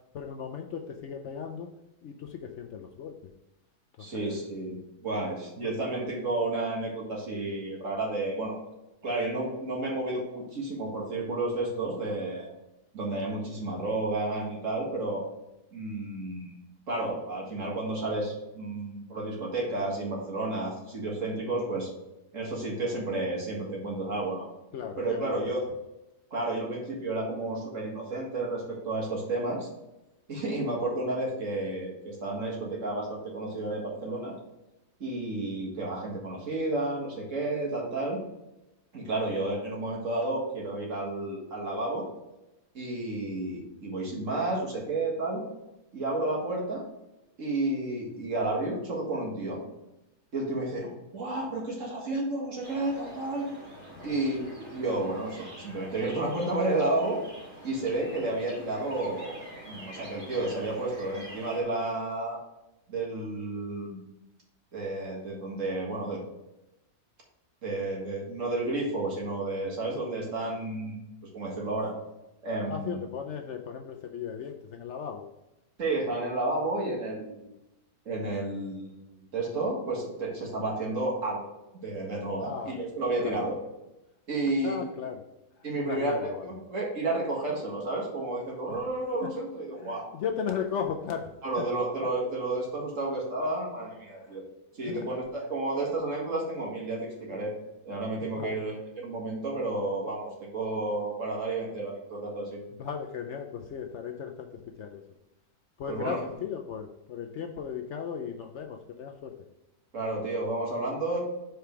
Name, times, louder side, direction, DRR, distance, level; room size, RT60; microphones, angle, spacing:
voice 1, 0.1-1.7 2.0-3.3 4.0-4.4 5.6-5.7 24.7-25.5 54.0-54.3 72.7-75.2 82.4-82.8 83.2-83.4 84.6-85.2 85.7-86.6 88.7-88.8 89.2-89.3 89.8-91.3 94.1-94.4 94.8-95.1 98.2-98.6 102.7-105.0 105.8-109.3, left 7 dB, 65° left, 4 dB, 0.8 m, -37 dB
voice 2, 4.0-8.6 9.0-12.5 12.9-15.2 15.7-16.5 16.9-21.9 22.3-24.5 25.0-25.6 26.3-29.7 30.3-34.3 35.0-38.2 38.9-42.1 42.7-45.4 45.9-46.8 47.4-49.6 50.3-53.5 54.0-57.2 57.6-59.4 59.7-62.4 62.9-64.0 64.7-66.2 67.6-71.0 71.3-71.9 72.4-73.0 75.8-77.5 78.1-81.4 81.8-83.5 84.3-84.8 85.6-90.1 91.4-94.4 94.8-97.5 97.9-102.6 105.9-106.2 109.9-111.2, right 2 dB, 60° right, -2 dB, 2.0 m, -31 dB
sound 1, 52.6-61.6, right 1 dB, 35° right, 1.8 m, -46 dB
5.1 x 4.6 x 5.8 m, 0.93 s
omnidirectional pair, 1.5 m